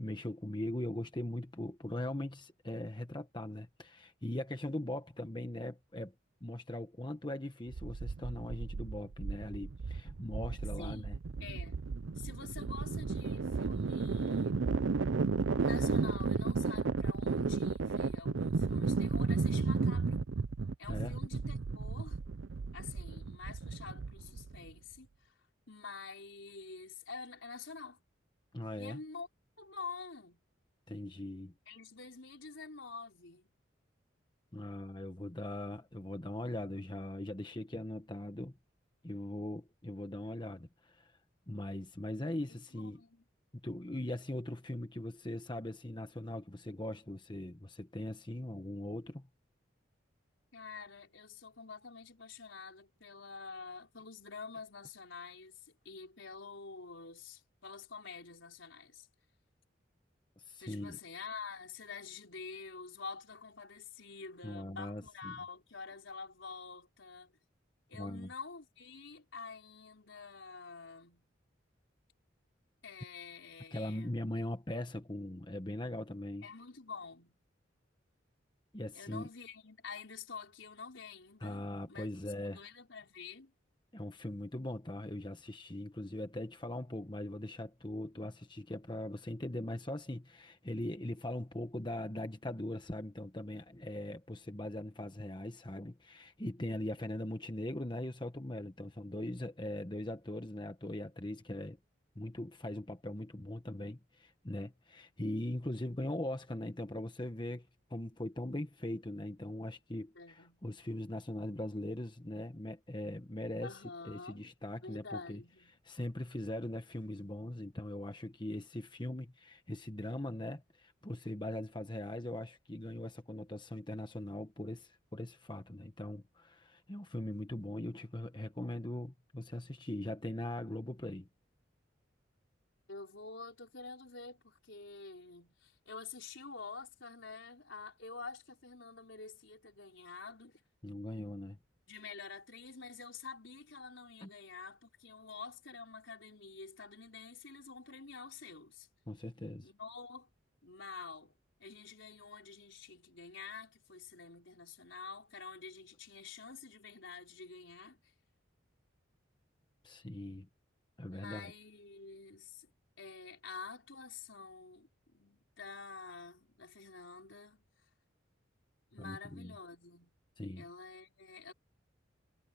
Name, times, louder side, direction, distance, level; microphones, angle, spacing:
voice 1, 0.0-6.1 6.4-11.2 20.9-21.2 28.5-29.0 30.9-31.5 34.5-38.5 39.0-41.2 41.5-43.0 43.5-49.3 60.4-61.0 64.4-65.4 68.0-68.3 73.7-76.5 78.7-79.3 81.4-82.6 83.9-101.8 102.1-115.4 115.8-131.3 140.8-141.6 144.2-144.3 149.1-149.7 159.8-160.5 161.0-161.5 169.0-169.5 170.4-170.7, left 1 dB, 25° left, 1.3 m, -40 dB
Watery Grainy, 7.7-24.7, right 4 dB, 80° right, 0.5 m, -34 dB
voice 2, 10.8-11.1 11.4-11.8 12.2-14.8 15.6-20.3 20.8-22.2 22.7-25.3 25.7-28.0 28.8-29.3 29.6-30.4 31.7-33.5 42.5-43.2 50.5-59.1 60.6-67.3 67.9-71.3 72.8-74.2 76.4-77.4 78.9-82.1 82.4-83.5 110.1-110.6 113.6-114.5 114.8-115.8 132.9-140.6 141.9-148.9 149.6-150.3 150.6-151.3 151.6-158.1 161.1-162.7 163.0-167.6 168.9-170.1 170.6-171.5, left 4 dB, 80° left, 4.2 m, -48 dB
head